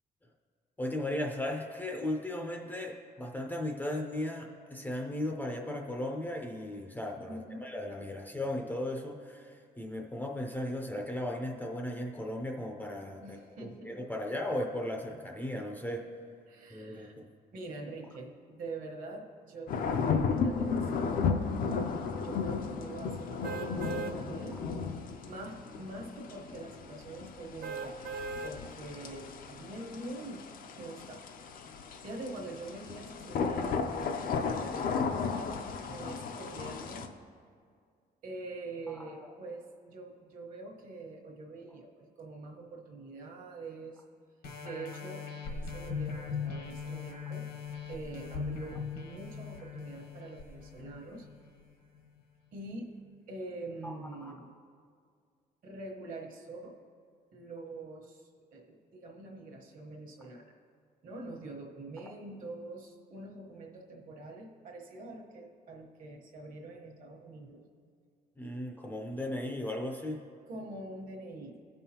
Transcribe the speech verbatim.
Oye, María, ¿sabes qué? Últimamente bastantes amistades mías se han ido para allá, para Colombia, y, o sea, con el tema de la, de la migración y todo eso, y me pongo a pensar, digo, ¿será que la vaina está buena allá en Colombia como para que estemos yendo para allá o es por la cercanía? No sé. ¿Qué dices tú? Mira, Enrique, de verdad, yo ya te aconsejo, yo creo que tú vas a estar súper bien, más, más que porque la situación esté bien allá, porque bien, bien, me gusta. Fíjate, cuando yo me fui a esta ciudad de, en ese gobierno, eh, pues yo, yo veo que, o yo veía, pues como más oportunidades. De hecho, ese gobierno que estaba en ese momento eh, abrió muchas oportunidades para los venezolanos y em, regularizó los, eh, digamos, la migración venezolana, ¿no? Nos dio documentos, unos documentos temporales parecidos a los que, a los que se abrieron en Estados Unidos, Mm, como un D N I o algo así. como un D N I.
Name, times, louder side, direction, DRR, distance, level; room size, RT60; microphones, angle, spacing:
voice 1, 0.8-16.1 16.7-17.3 53.8-53.9 68.4-70.2, left 1 dB, 10° left, 2 dB, 0.5 m, -36 dB
voice 2, 7.3-7.7 13.2-13.9 16.5-17.1 17.5-24.7 25.2-28.0 28.4-30.4 30.8-31.2 32.0-35.5 35.8-37.1 38.2-44.0 44.6-47.5 47.9-51.3 52.5-52.9 53.3-54.5 55.6-56.8 57.3-60.6 61.0-67.6 70.5-71.6, right 2 dB, 55° right, 0 dB, 1.2 m, -45 dB
sound 1, 19.7-37.1, left 5 dB, 60° left, 0.5 m, -34 dB
sound 2, 23.4-24.2 24.7-24.8 27.6-28.6 29.1-29.2, right 4 dB, 70° right, 0.5 m, -38 dB
sound 3, 44.4-51.6 52.2-52.3, left 6 dB, 75° left, 1.3 m, -40 dB
16.5 x 5.5 x 2.8 m, 2.2 s
cardioid pair, 165°, 16 cm